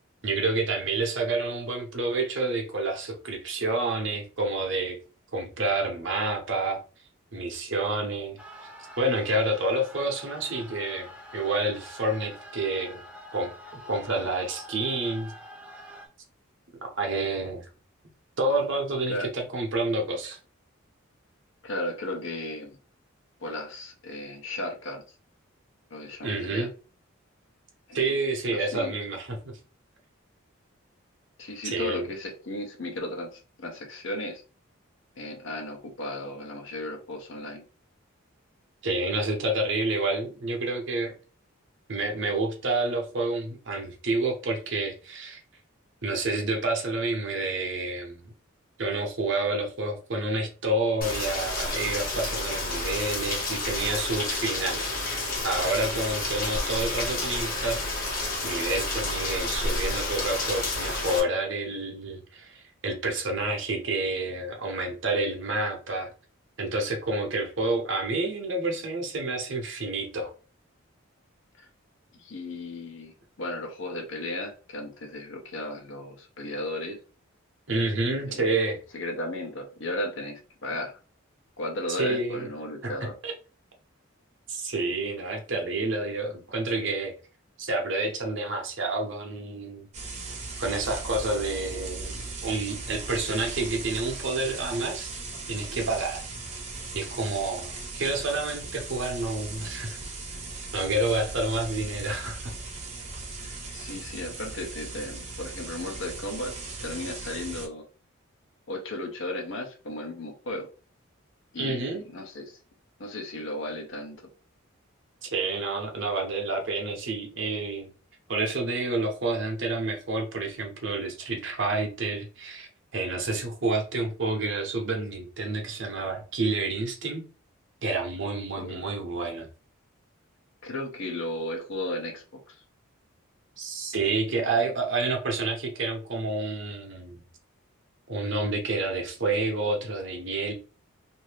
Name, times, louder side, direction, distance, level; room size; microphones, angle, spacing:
voice 1, 0.2-5.0 5.3-6.8 7.3-8.4 9.0-11.1 11.3-13.0 13.3-13.5 13.9-15.3 16.8-17.7 18.4-20.4 26.2-26.7 27.9-29.5 31.6-32.1 38.8-41.1 41.9-45.4 46.0-48.2 48.8-54.8 55.4-58.1 58.4-66.1 66.6-70.3 77.7-78.8 82.0-82.5 82.8-82.9 83.2-83.3 84.5-87.1 87.6-89.9 90.6-95.1 95.5-96.2 96.9-100.0 100.7-102.5 111.6-112.0 115.2-117.9 118.3-127.2 127.8-129.5 133.6-137.2 138.1-140.5, right 2 dB, 60° right, 0.9 m, -29 dB
sound 1, 8.4-16.1, equal, 5° right, 0.4 m, -46 dB
voice 2, 21.6-22.8 23.4-25.0 25.9-26.7 27.9-28.0 28.5-28.9 31.4-34.4 35.2-37.6 71.6-71.7 72.2-73.1 73.4-77.0 78.3-78.5 78.9-81.0 81.6-83.2 103.4-106.5 106.8-107.8 108.7-110.7 111.5-111.9 112.1-112.6 113.0-114.2 128.6-128.8 130.6-132.6 134.3-134.5, left 1 dB, 65° left, 0.8 m, -35 dB
Rain, 51.0-61.2, left 2 dB, 40° left, 1.1 m, -30 dB
sound 2, 89.9-107.7, right 3 dB, 30° right, 0.8 m, -38 dB
2.7 x 2.7 x 3.2 m
head